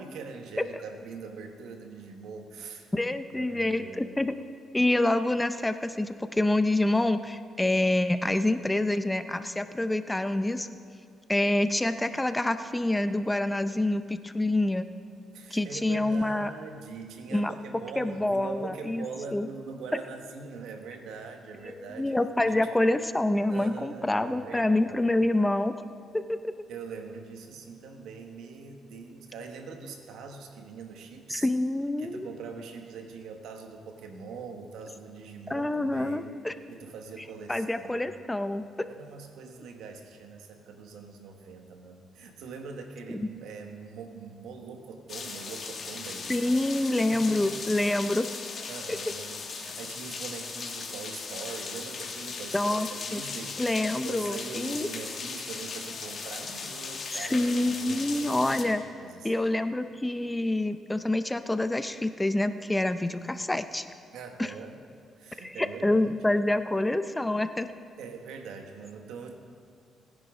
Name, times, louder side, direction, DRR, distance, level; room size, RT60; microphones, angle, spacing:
voice 1, 0.0-2.9 3.3-4.1 15.3-22.2 22.4-22.9 23.5-25.1 26.7-31.5 32.0-36.4 36.7-38.1 38.9-47.6 48.7-58.7 59.0-59.3 64.1-64.8 65.2-66.3 68.0-69.4, right 5 dB, 85° right, 5 dB, 1.3 m, -43 dB
voice 2, 2.9-4.3 4.7-10.7 11.3-14.9 15.5-16.5 17.3-17.5 18.0-19.0 19.3-19.5 21.7-25.8 26.1-26.5 31.3-32.3 35.5-36.5 37.5-38.9 46.3-48.3 48.9-49.0 52.5-53.2 53.6-54.9 57.1-58.8 59.2-63.9 64.4-64.5 65.4-67.7, left 1 dB, 10° left, 10 dB, 0.6 m, -27 dB
sound 1, 45.1-58.6, left 5 dB, 50° left, 1.6 m, -38 dB
19.5 x 10.5 x 3.7 m, 2.3 s
cardioid pair, 90°, 0 cm